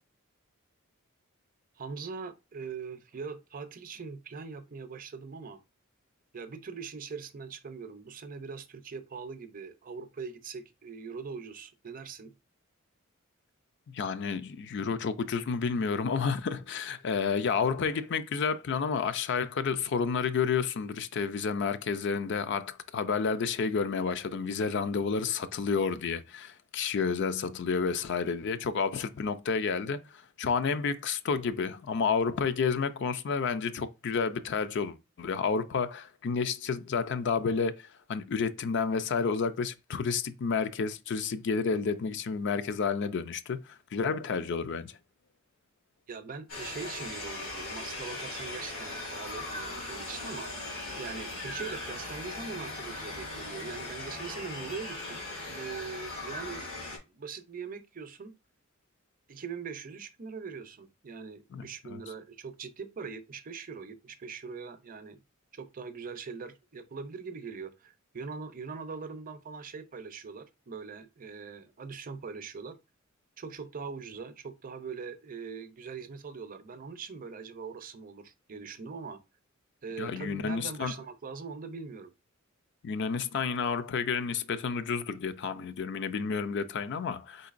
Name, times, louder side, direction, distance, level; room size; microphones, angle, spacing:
voice 1, 1.8-5.6 6.3-12.3 46.1-50.5 51.0-58.3 59.3-65.2 65.5-72.8 73.4-79.2 79.8-82.1, right 5 dB, 40° right, 0.5 m, -42 dB
voice 2, 13.9-45.0 61.5-62.0 80.0-81.0 82.8-87.5, left 5 dB, 55° left, 0.4 m, -30 dB
sound 1, 46.5-57.0, left 2 dB, 80° left, 1.9 m, -39 dB
4.4 x 3.9 x 2.5 m
head